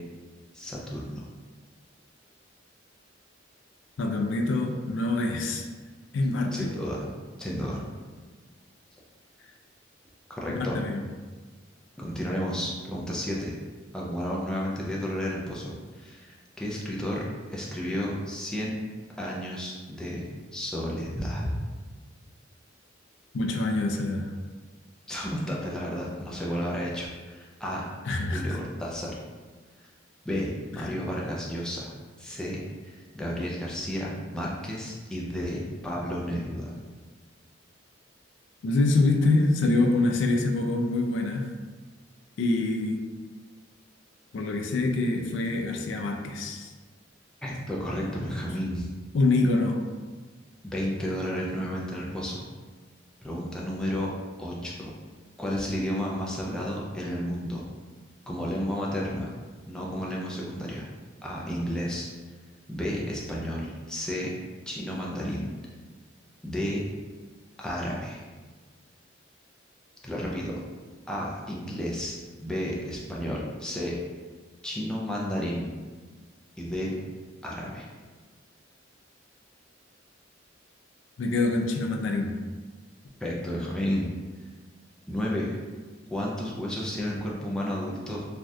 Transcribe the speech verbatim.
Saturno. Saturnito no es en Marte. Sin duda, sin duda. Correcto. Continuaremos. Pregunta siete. Acumulamos nuevamente diez dólares en el pozo. ¿Qué escritor escribió cien años de soledad? Muchos años de soledad. Son bastantes, la verdad. No sé cuál habrá hecho. A. Julio Cortázar. B. Mario Vargas Llosa. C. Gabriel García Márquez. Y D. Pablo Neruda. No sé si supiste, salió una serie hace poco muy buena. Y por lo que sé que fue García Márquez. Esto es correcto, Benjamín. Un ícono. veinte dólares nuevamente en el pozo. Pregunta número ocho. ¿Cuál es el idioma más hablado en el mundo? Como lengua materna, no como lengua secundaria. A. Inglés. B. Español. C. Chino mandarín. D. Árabe. Te lo repito. A. Inglés. B. Español. C. Chino mandarín. Y D. Árabe. Me quedo con chino mandarín. Perfecto, Benjamín. nueve. ¿Cuántos huesos tiene el cuerpo humano adulto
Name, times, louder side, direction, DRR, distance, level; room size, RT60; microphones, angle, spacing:
voice 1, 0.5-1.2 6.5-7.1 7.4-7.8 10.3-10.8 12.0-13.6 13.9-18.8 19.2-20.2 20.5-21.5 25.1-27.9 28.3-29.2 30.3-31.9 32.2-36.7 47.4-48.9 50.7-52.5 53.2-54.1 54.4-54.9 55.4-57.6 58.3-59.3 59.7-60.8 61.2-62.1 62.7-64.3 64.7-65.5 66.4-66.8 67.6-68.2 70.0-70.6 71.1-74.0 74.6-75.7 76.6-76.9 77.4-77.9 83.2-84.1 85.1-85.6 86.1-88.2, equal, 5° left, -5 dB, 0.4 m, -32 dB
voice 2, 4.0-5.6 6.1-6.8 10.7-11.0 23.3-24.3 28.1-28.6 30.8-30.9 38.6-41.5 42.4-43.0 44.3-46.7 49.1-49.8 81.2-82.3, left 2 dB, 75° left, 2 dB, 0.3 m, -25 dB
3.2 x 2.3 x 2.6 m, 1.4 s
head